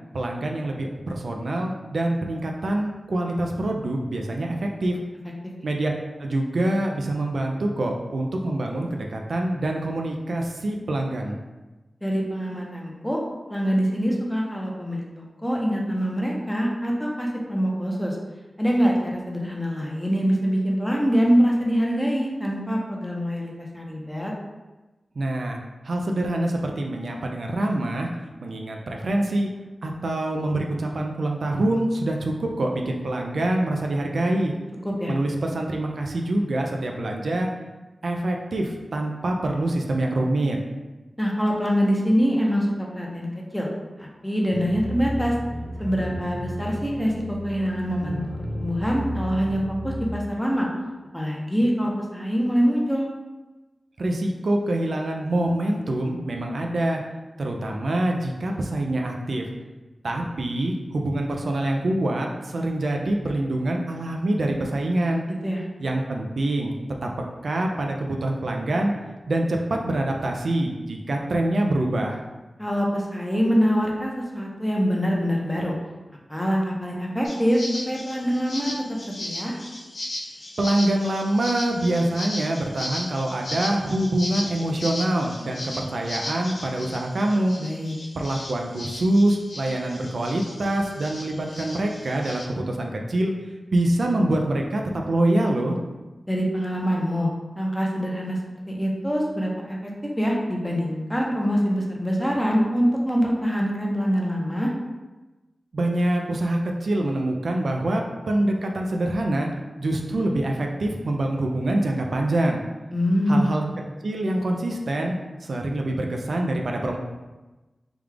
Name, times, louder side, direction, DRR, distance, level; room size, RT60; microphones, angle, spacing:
voice 1, 0.1-5.0 5.6-5.9 6.2-11.4 25.2-25.6 25.8-28.1 28.4-29.5 29.8-34.5 35.1-37.5 38.0-40.6 54.0-57.0 57.4-59.4 60.0-65.2 65.8-66.7 67.0-67.1 67.4-68.9 69.3-72.2 80.6-87.6 88.1-93.3 93.7-95.8 105.7-109.5 109.8-112.6 113.3-113.6 114.0-115.2 115.4-117.0, right 1 dB, 75° right, 1 dB, 0.4 m, -25 dB
voice 2, 12.0-13.2 13.5-18.2 18.6-24.3 34.8-35.1 41.2-43.7 44.0-45.3 45.8-50.7 51.1-53.1 65.3-65.6 72.6-75.7 76.3-77.6 77.9-79.5 87.6-87.9 96.3-97.3 97.6-98.4 98.7-104.7 112.9-113.5, equal, 10° left, -2 dB, 0.7 m, -24 dB
sound 1, 44.5-50.1, equal, 30° right, 0.7 m, -33 dB
sound 2, 77.2-92.5, left 1 dB, 90° left, 0.6 m, -36 dB
3.4 x 2.4 x 3.3 m, 1.1 s
wide cardioid pair, 55°, 0 cm